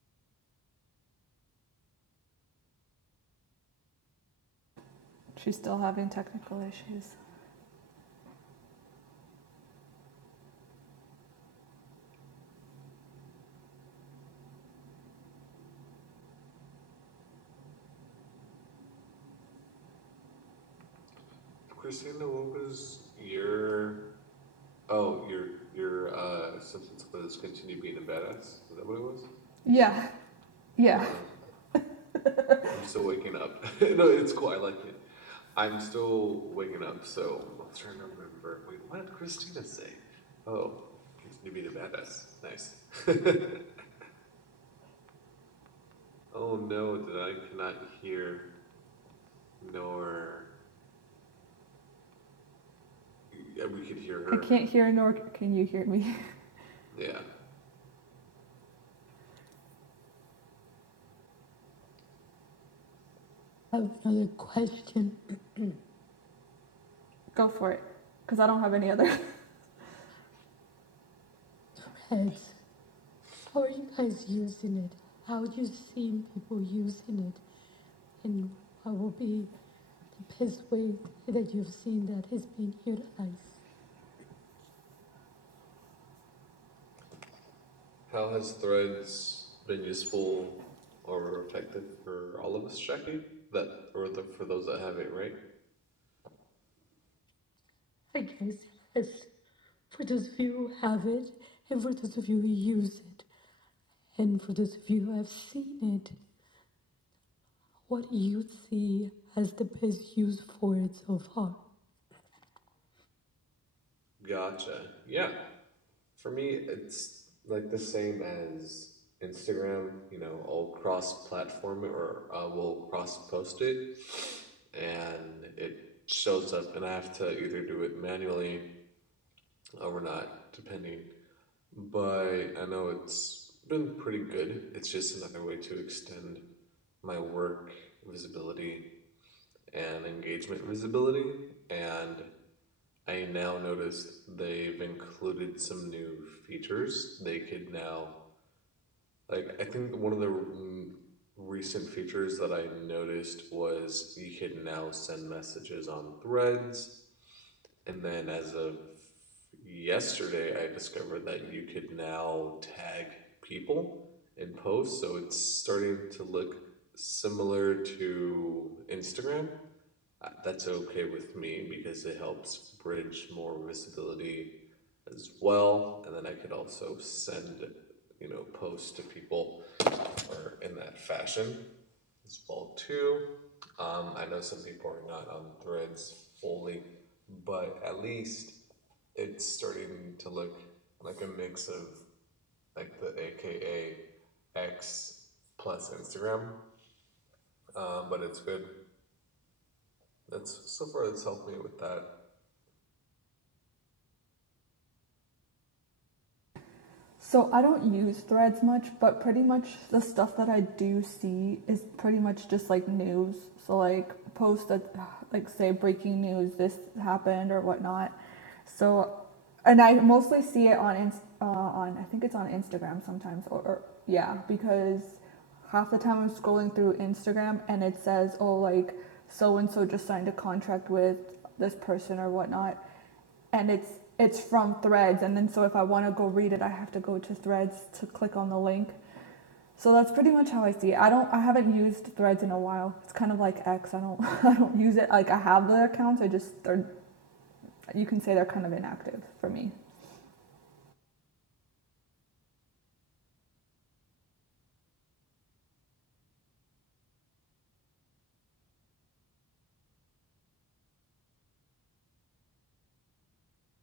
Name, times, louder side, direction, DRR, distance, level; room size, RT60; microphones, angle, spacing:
voice 1, 5.4-7.1 29.6-30.2 30.8-31.2 31.7-31.9 32.1-32.9 54.3-56.7 67.4-67.8 68.3-69.3 69.8-70.1 207.2-213.4 213.6-214.0 214.4-219.1 219.6-225.0 225.6-231.2 231.6-232.8 233.5-233.9 234.2-239.4 239.8-246.9 247.9-249.7 250.0-250.2, right 5 dB, 80° right, 9 dB, 0.9 m, -26 dB
voice 2, 21.8-24.0 24.9-29.3 31.0-31.3 32.9-39.9 40.5-40.7 41.2-43.6 44.0-44.1 46.3-48.4 49.6-50.5 53.3-54.5 56.9-57.3 73.2-73.5 88.1-90.6 91.0-93.2 93.5-93.7 93.9-95.3 114.2-115.4 116.2-117.1 117.4-118.9 119.2-124.5 124.7-125.7 126.1-128.6 129.7-131.0 131.7-133.4 133.7-136.4 137.0-138.8 139.7-141.4 141.7-142.3 143.1-148.1 149.3-150.9 151.4-156.9 157.3-157.5 157.9-158.9 159.6-163.9 164.4-166.5 167.0-169.5 170.2-174.5 175.1-177.7 178.2-181.6 182.2-183.2 183.8-186.8 187.3-188.5 189.2-190.6 191.0-191.9 192.8-194.0 194.5-195.1 195.6-196.5 197.7-198.7 200.3-202.0, right 3 dB, 45° right, 3 dB, 5.4 m, -35 dB
voice 3, 63.7-65.8 70.1-70.3 71.8-72.6 73.5-74.9 75.2-76.2 76.5-77.3 78.2-78.5 78.8-79.5 80.3-81.0 81.3-83.4 98.1-99.2 99.9-103.1 104.1-106.1 107.9-111.5 112.1-112.2, left 3 dB, 10° left, 10 dB, 0.9 m, -33 dB
28.0 x 24.5 x 5.3 m, 0.72 s
wide cardioid pair, 115°, 40 cm